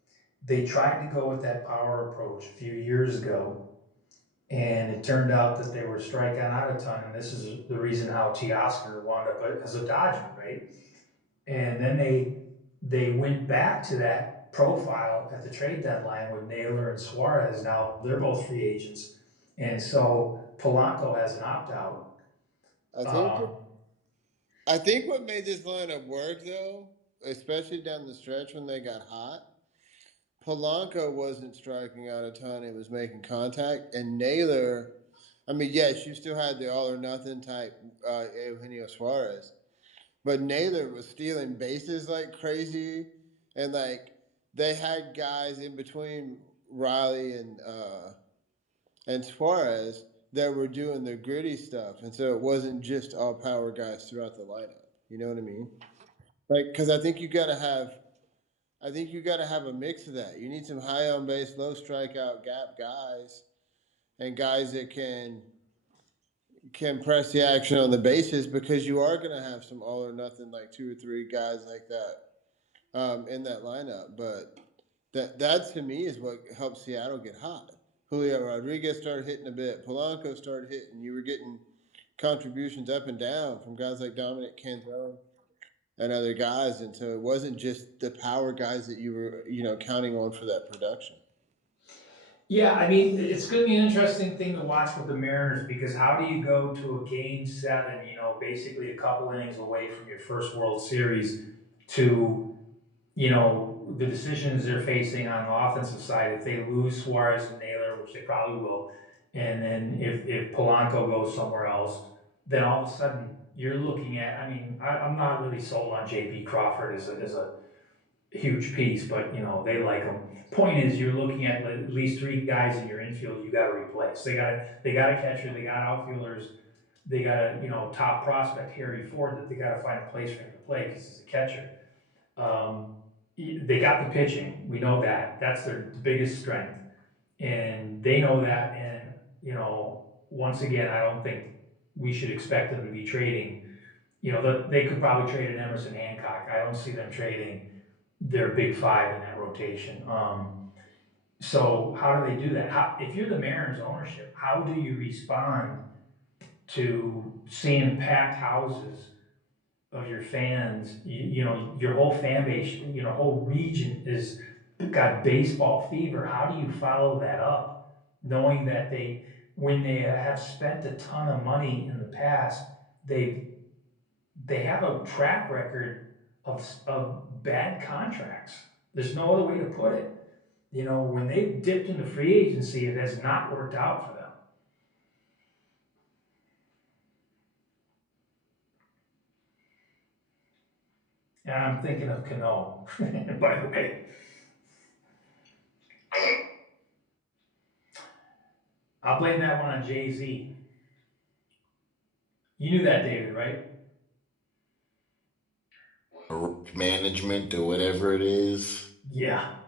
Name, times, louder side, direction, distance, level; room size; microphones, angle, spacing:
voice 1, 0.4-3.5 4.5-10.6 11.5-12.2 12.8-14.2 14.5-19.1 19.6-20.3 20.6-22.0 23.0-23.5 91.9-101.3 101.9-102.4 103.2-108.8 109.3-112.0 112.5-113.3 113.6-117.5 118.3-126.5 127.1-131.6 132.4-132.8 133.4-136.7 137.4-139.1 139.4-139.9 140.3-141.4 142.0-143.5 143.8-143.9 144.2-147.6 148.2-150.5 151.4-155.8 156.7-159.1 159.9-164.5 164.8-167.6 168.2-169.1 169.6-172.6 173.0-173.4 174.4-175.9 176.4-178.6 178.9-180.0 180.7-184.3 191.4-194.4 196.1-196.4 197.9-198.1 199.0-200.4 202.6-203.6 205.7-205.8 206.1-206.3 209.0-209.4, left 1 dB, 55° left, 1.7 m, -27 dB
voice 2, 22.9-23.5 24.7-26.9 27.2-29.4 30.5-34.8 35.5-39.4 40.2-43.0 43.6-44.0 44.5-46.4 46.7-48.1 49.1-50.0 50.3-54.7 55.1-55.7 56.5-57.9 58.8-63.4 64.2-65.4 66.7-72.2 72.9-74.4 75.1-77.6 78.1-81.6 82.2-85.2 86.0-91.1, right 4 dB, 35° right, 0.4 m, -30 dB
voice 3, 206.3-208.9, equal, 5° left, 0.6 m, -27 dB
9.2 x 3.7 x 4.4 m
head